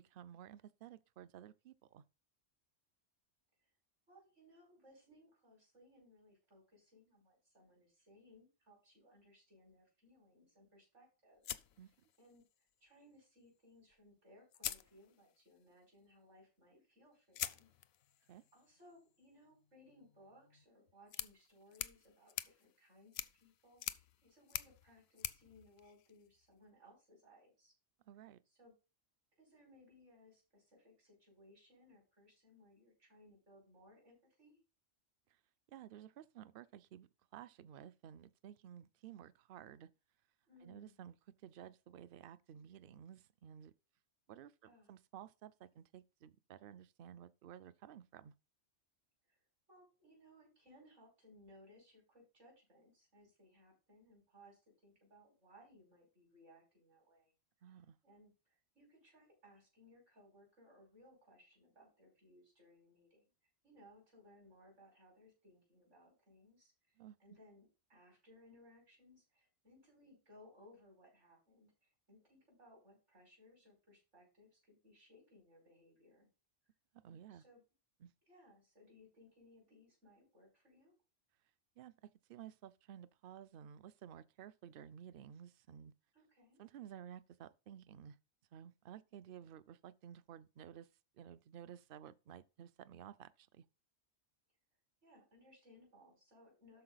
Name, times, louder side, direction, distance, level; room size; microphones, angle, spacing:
voice 1, 0.0-2.0 11.8-11.9 18.3-18.4 28.1-28.4 35.7-39.9 40.6-41.2 41.4-43.7 44.3-44.5 44.9-48.3 57.6-58.0 67.0-67.2 77.0-77.4 78.0-78.1 81.8-85.9 86.6-88.2 88.5-90.9 91.2-93.6, right 10 dB, 60° right, 0.7 m, -54 dB
voice 2, 4.1-11.6 11.9-17.7 18.2-27.7 28.4-28.7 29.4-34.6 40.5-41.0 44.6-44.9 49.3-49.4 49.7-57.3 57.6-76.3 77.3-77.6 78.3-80.9 86.1-86.6 95.0-96.8, left 1 dB, 85° right, 5.7 m, -64 dB
sound 1, 11.4-12.6 13.9-14.0 14.5-15.5 17.3-26.5, left 10 dB, 65° left, 0.8 m, -47 dB
12.5 x 4.7 x 4.0 m
omnidirectional pair, 1.2 m